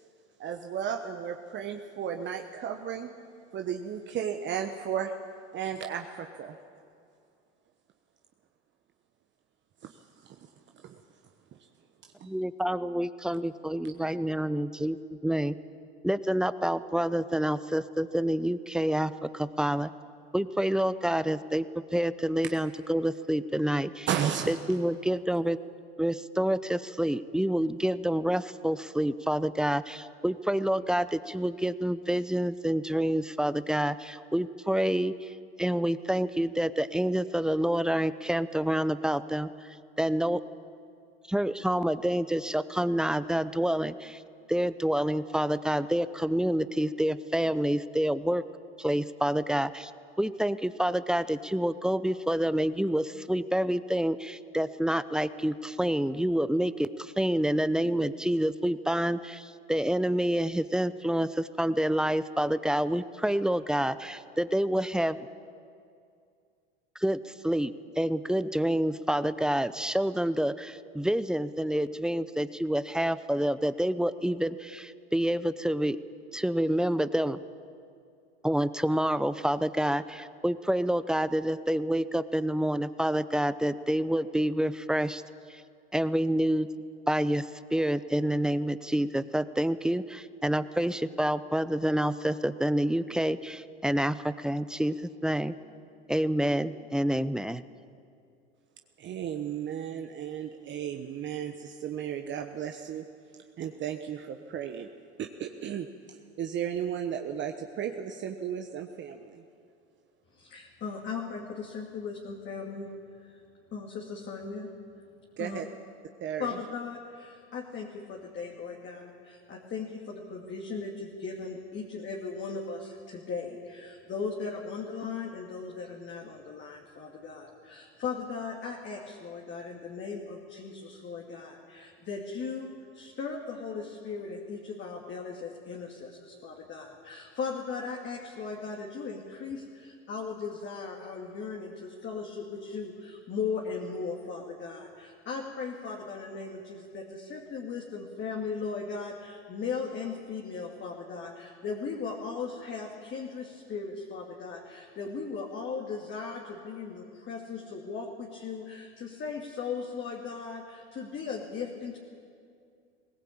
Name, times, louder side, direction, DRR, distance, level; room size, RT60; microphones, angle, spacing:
voice 1, 0.4-3.1 3.5-5.1 5.5-6.6 9.8-10.4 10.8-11.0 12.2-12.3 24.1-24.5 99.0-103.0 103.6-104.9 105.2-105.9 106.4-109.4 115.4-115.6 116.2-116.6, right 9 dB, 35° right, 5 dB, 1.2 m, -34 dB
voice 2, 12.2-15.0 15.2-15.6 16.0-19.9 20.3-21.6 21.9-24.1 24.5-25.6 26.0-35.3 35.6-39.5 40.0-40.4 41.3-44.2 44.5-48.4 48.8-49.9 50.2-65.2 67.0-76.0 76.3-77.4 78.4-85.2 85.9-86.7 87.1-87.5 87.7-95.6 96.1-97.6, right 1 dB, ahead, 14 dB, 0.7 m, -28 dB
voice 3, 110.3-112.9 113.2-113.4 113.7-114.7 115.4-115.6 116.4-162.0, left 5 dB, 35° left, -1 dB, 2.6 m, -37 dB
20.5 x 18.5 x 8.7 m, 2.3 s
hypercardioid pair, 95°, 32 cm